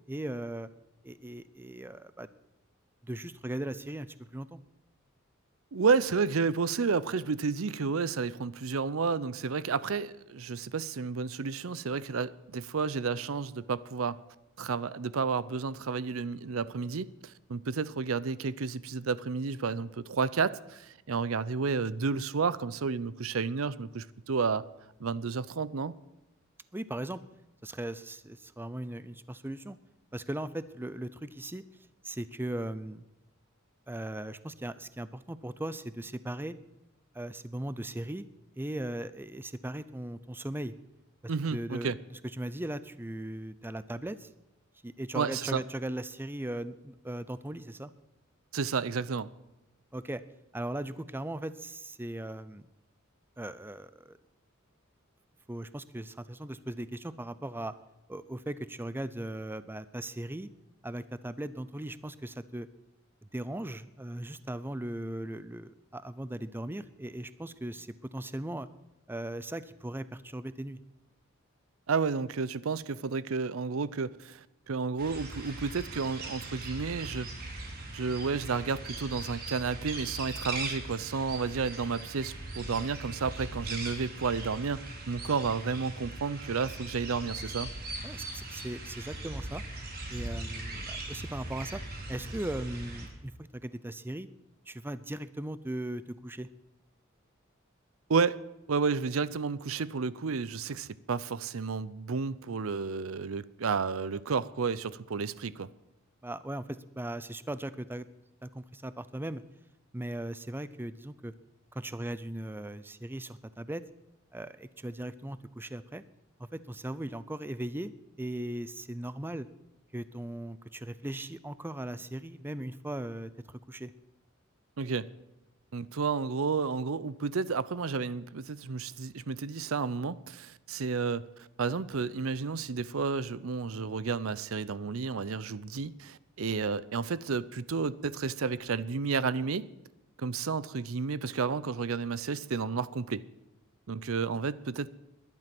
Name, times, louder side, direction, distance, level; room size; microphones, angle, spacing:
voice 1, 0.1-0.7 1.0-2.3 3.0-4.6 26.7-27.2 27.6-29.8 30.1-31.6 32.0-33.0 33.9-36.5 37.1-38.3 38.6-40.7 41.5-44.3 44.8-47.9 49.9-50.2 50.5-52.7 53.4-54.2 55.5-57.7 58.1-60.5 60.8-62.7 63.3-68.7 69.1-70.8 88.0-89.6 90.1-91.8 92.1-94.3 94.7-96.5 106.2-108.1 108.4-109.4 109.9-111.3 111.7-113.8 114.3-116.0 116.4-117.9 118.2-119.5 119.9-123.9, right 1 dB, 10° right, 0.5 m, -38 dB
voice 2, 5.7-14.2 14.6-24.6 25.0-25.9 41.3-42.0 45.1-45.6 48.5-49.3 71.9-77.3 77.9-87.7 98.1-98.4 98.7-105.7 124.8-125.1 125.7-131.3 131.6-139.7 140.2-143.2 143.9-144.9, right 5 dB, 75° right, 0.6 m, -31 dB
sound 1, 75.0-93.1, right 2 dB, 50° right, 4.1 m, -40 dB
21.0 x 11.0 x 6.0 m
head